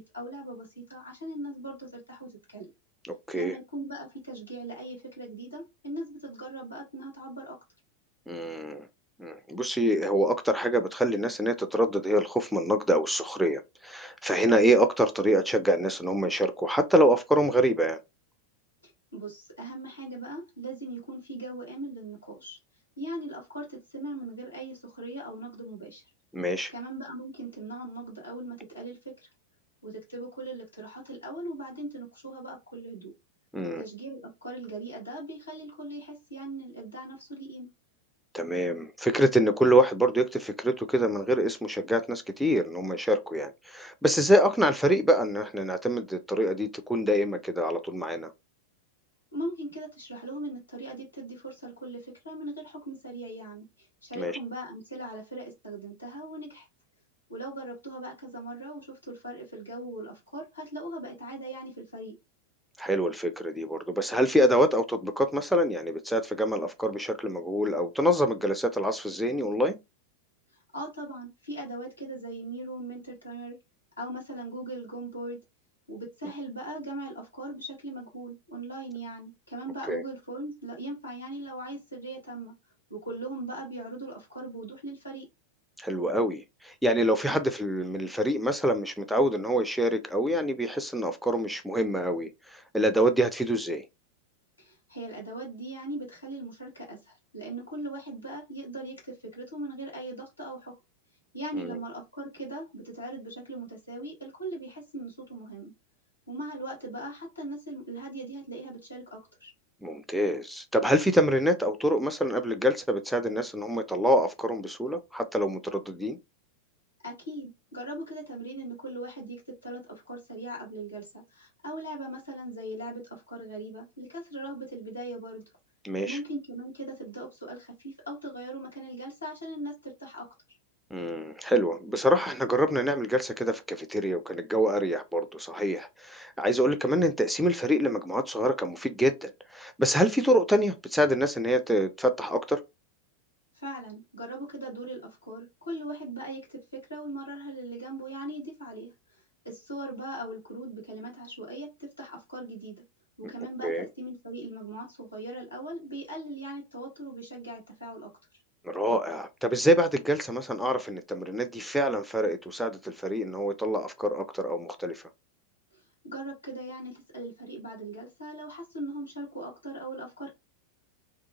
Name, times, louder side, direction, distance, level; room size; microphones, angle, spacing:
voice 1, 0.0-2.7 3.3-7.6 18.8-22.6 23.0-26.0 26.7-29.3 29.8-33.1 33.7-37.7 49.3-56.7 57.3-62.2 70.7-73.6 74.0-75.4 75.9-82.5 82.9-85.3 94.6-100.7 101.3-105.7 106.3-109.5 117.0-125.4 126.1-130.3 143.5-152.8 153.2-158.1 165.7-170.3, right 1 dB, 80° left, 1.2 m, -39 dB
voice 2, 3.1-3.5 8.3-8.9 9.2-18.0 26.3-26.7 33.5-33.8 38.3-48.3 54.2-54.3 62.8-69.8 79.9-80.0 85.8-93.8 101.6-101.8 109.8-116.2 125.8-126.2 130.9-142.6 153.6-153.9 158.6-165.0, equal, ahead, 0.4 m, -26 dB
2.7 x 2.3 x 2.6 m
figure-of-eight pair, 90°, 0 cm